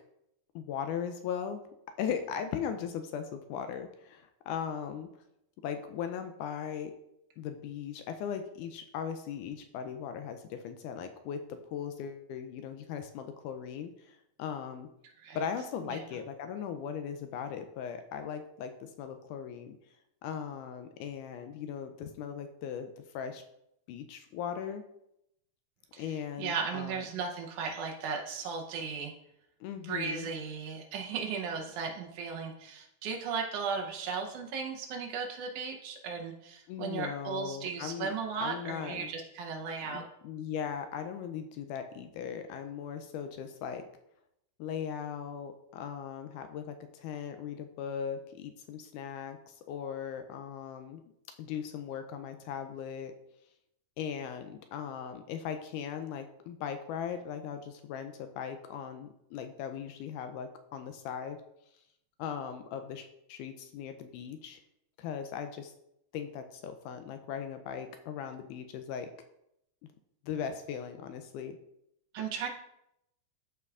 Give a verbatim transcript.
Water as well. I, I think I'm just obsessed with water. Um, like when I'm by the beach, I feel like each obviously each body of water has a different scent. Like with the pools, there you know you kind of smell the chlorine. Um, but I Correct. also like it. Yeah. Like I don't know what it is about it, but I like like the smell of chlorine. Um, and you know the smell of like the the fresh beach water. And Yeah, I mean, there's um, nothing quite like that salty, mhm. breezy, you know, scent and feeling. Do you collect a lot of shells and things when you go to the beach? And when you're at pools, do No, you swim I'm a lot I'm or do not. you just kind of lay out? Yeah, I don't really do that either. I'm more so just like lay out, um, have with like a tent, read a book, eat some snacks, or um, do some work on my tablet. And um, if I can, like bike ride, like I'll just rent a bike on like that we usually have like on the side um, of the sh- streets near the beach because I just think that's so fun. Like riding a bike around the beach is like the best feeling, honestly. I'm trying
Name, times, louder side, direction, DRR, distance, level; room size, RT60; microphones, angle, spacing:
voice 1, 0.6-1.6 2.0-5.1 5.6-6.9 7.4-14.9 15.3-19.8 20.2-22.9 23.1-23.4 23.9-24.8 26.0-27.1 29.6-30.3 36.7-38.1 38.4-39.1 39.8-43.8 44.6-51.0 51.4-53.1 54.0-61.4 62.2-64.6 65.0-65.7 66.1-69.1 70.3-71.6, left 8 dB, 80° left, 8 dB, 1.9 m, -38 dB
voice 2, 25.9-29.1 29.8-40.1 72.1-72.5, right 5 dB, 75° right, 2 dB, 2.1 m, -36 dB
13.5 x 4.5 x 2.4 m, 0.80 s
omnidirectional pair, 3.8 m